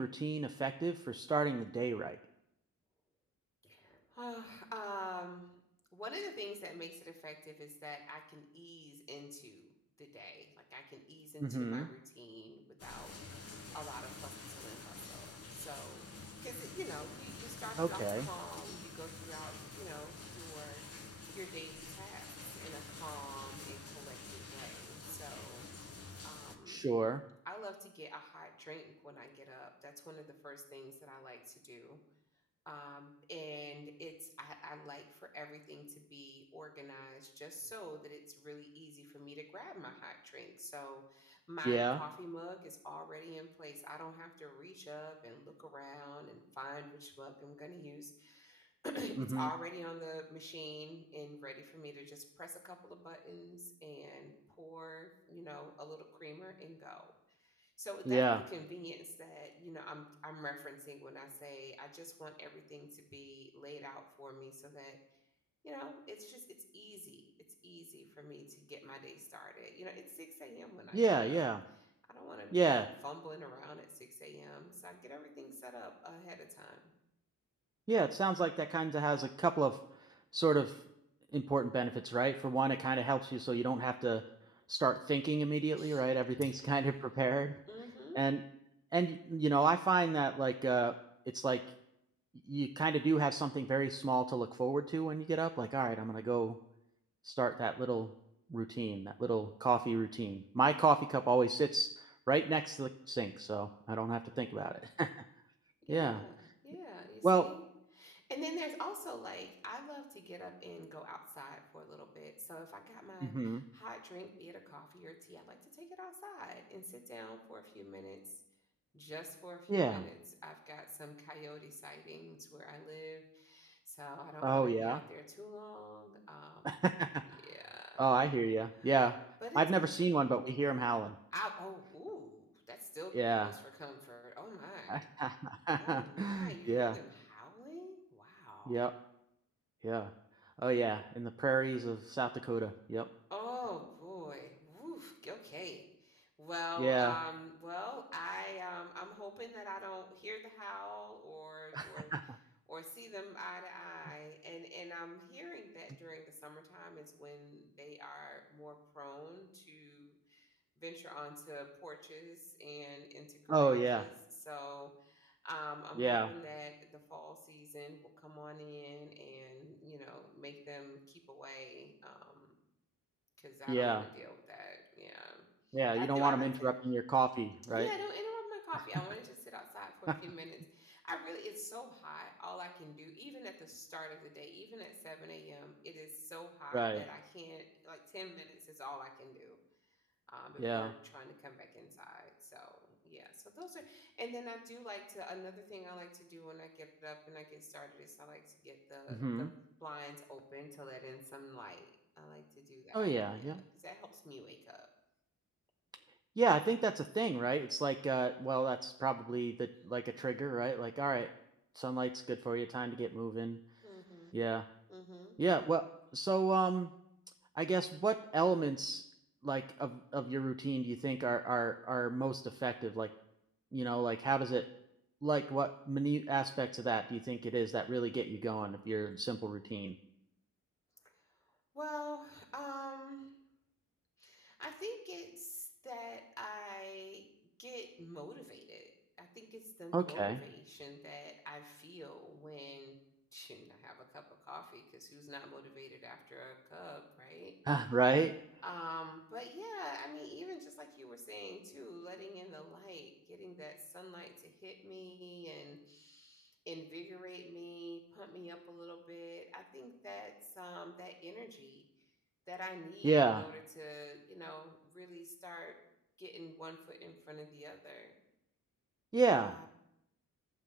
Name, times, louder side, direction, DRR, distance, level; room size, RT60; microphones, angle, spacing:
voice 1, 0.0-2.2 11.4-11.9 17.8-18.3 26.7-27.2 41.6-42.0 49.3-49.5 58.1-58.4 70.9-71.6 72.5-72.9 77.9-80.8 81.3-84.2 84.7-87.5 88.1-88.4 88.9-91.0 91.3-91.6 92.5-96.6 97.2-98.1 98.5-105.1 105.9-106.2 107.2-107.5 113.2-113.6 119.7-120.0 124.4-125.0 126.6-127.5 128.0-129.2 129.5-131.1 133.1-133.5 134.9-137.0 138.7-138.9 139.8-140.1 140.6-143.1 146.8-147.1 151.7-152.2 163.5-164.1 166.0-166.3 173.7-174.0 175.7-177.9 180.1-180.2 186.7-187.0 190.6-190.9 199.1-199.5 202.9-203.6 206.4-211.3 211.7-213.6 214.3-214.6 215.4-215.9 216.1-216.9 217.6-219.0 219.4-223.1 223.7-224.7 225.2-229.9 239.9-240.4 247.7-248.4 263.0-263.5 269.1-269.7, right 4 dB, 15° right, 9 dB, 0.3 m, -33 dB
voice 2, 3.6-5.5 5.9-9.7 10.0-20.8 21.1-25.7 26.0-26.9 27.4-32.0 32.7-54.3 54.6-65.0 65.6-66.4 66.7-67.3 67.6-71.4 72.1-76.8 85.8-86.0 86.3-87.3 87.7-88.2 100.8-101.2 104.3-104.8 105.9-106.3 106.6-107.6 107.9-118.2 118.9-126.7 127.5-128.0 128.7-128.9 129.4-130.0 131.3-133.1 133.4-134.9 135.8-138.8 140.6-140.7 143.3-152.1 152.7-164.1 164.5-172.5 173.4-176.7 177.7-189.6 190.3-193.3 193.6-199.6 199.8-201.9 202.2-203.4 203.7-204.9 213.8-214.3 214.9-215.3 231.0-231.3 231.7-233.4 234.2-237.3 237.6-238.9 239.2-242.9 243.3-247.5 248.6-262.1 262.5-265.8 266.2-268.1 269.3-269.7, left 1 dB, 10° left, 2 dB, 2.0 m, -48 dB
sound 1, 12.8-26.6, left 3 dB, 45° left, 1.4 m, -49 dB
11.5 x 7.5 x 3.8 m, 0.80 s
cardioid pair, 85°, 34 cm